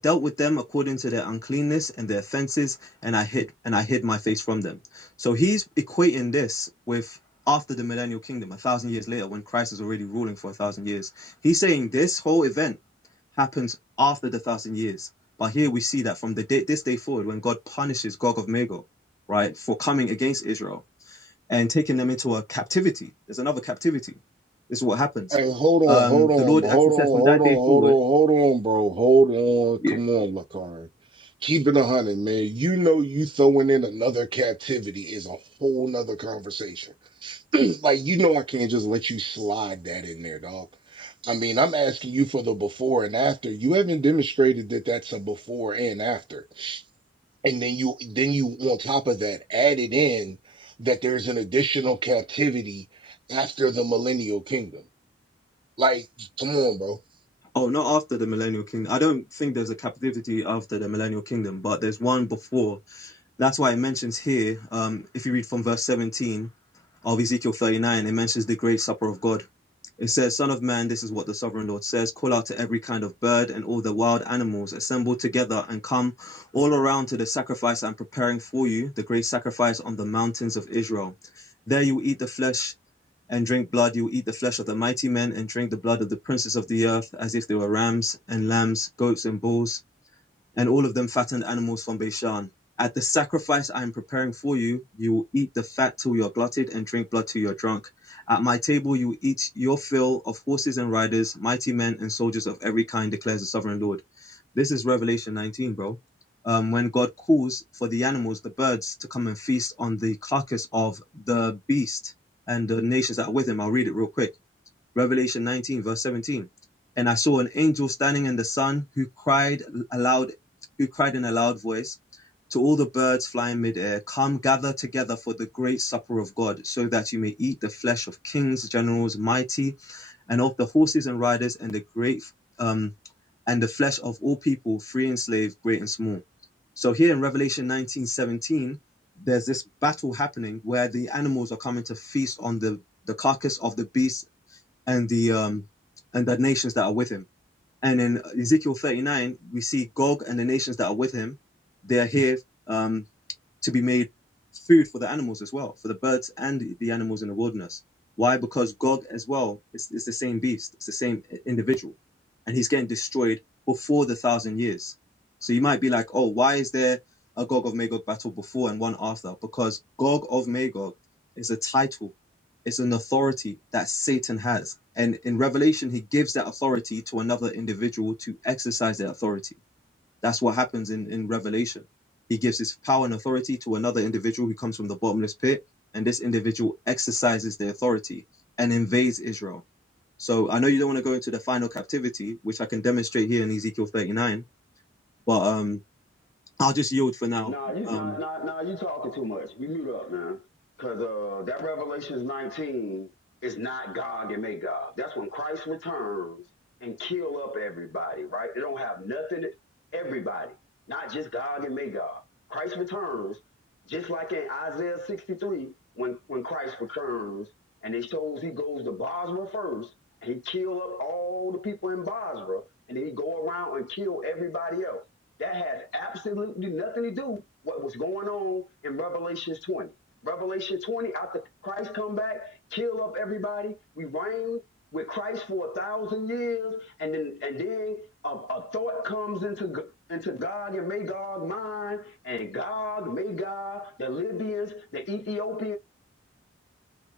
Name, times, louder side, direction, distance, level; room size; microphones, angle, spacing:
voice 1, 0.0-7.2 7.5-12.8 13.4-15.1 15.4-18.8 19.3-20.8 21.1-21.2 21.5-24.1 24.7-25.4 25.9-27.9 29.8-30.0 57.5-63.1 63.4-66.5 67.0-69.5 70.0-81.1 81.7-82.7 83.3-89.8 90.6-92.5 92.8-97.8 98.1-106.0 106.4-112.1 112.5-114.3 115.0-116.5 117.0-120.3 120.8-121.9 122.5-132.3 132.6-132.9 133.5-136.2 136.8-138.8 139.2-142.8 143.1-144.2 144.9-145.6 146.1-147.2 147.8-151.4 151.8-152.4 152.7-153.0 153.6-154.1 154.7-157.8 158.2-161.9 162.5-163.4 163.7-164.9 165.4-167.0 167.4-170.9 171.4-172.1 172.7-179.4 180.2-181.8 182.3-185.6 185.9-188.2 188.6-189.6 190.2-194.4 195.3-195.8 196.6-197.5 197.9-198.2, left 1 dB, 20° left, 0.6 m, -25 dB
voice 2, 25.3-30.9 31.2-36.9 37.2-40.7 40.9-46.8 47.4-54.8 55.8-57.0, right 3 dB, 30° right, 0.5 m, -23 dB
voice 3, 197.4-200.4 200.8-203.1 203.4-206.4 206.8-209.5 209.9-210.6 210.9-212.2 212.5-213.4 213.9-217.5 217.8-219.9 220.2-225.0 225.4-229.9 230.2-234.6 234.9-245.8, left 2 dB, 85° left, 0.8 m, -32 dB
3.5 x 2.2 x 2.9 m
head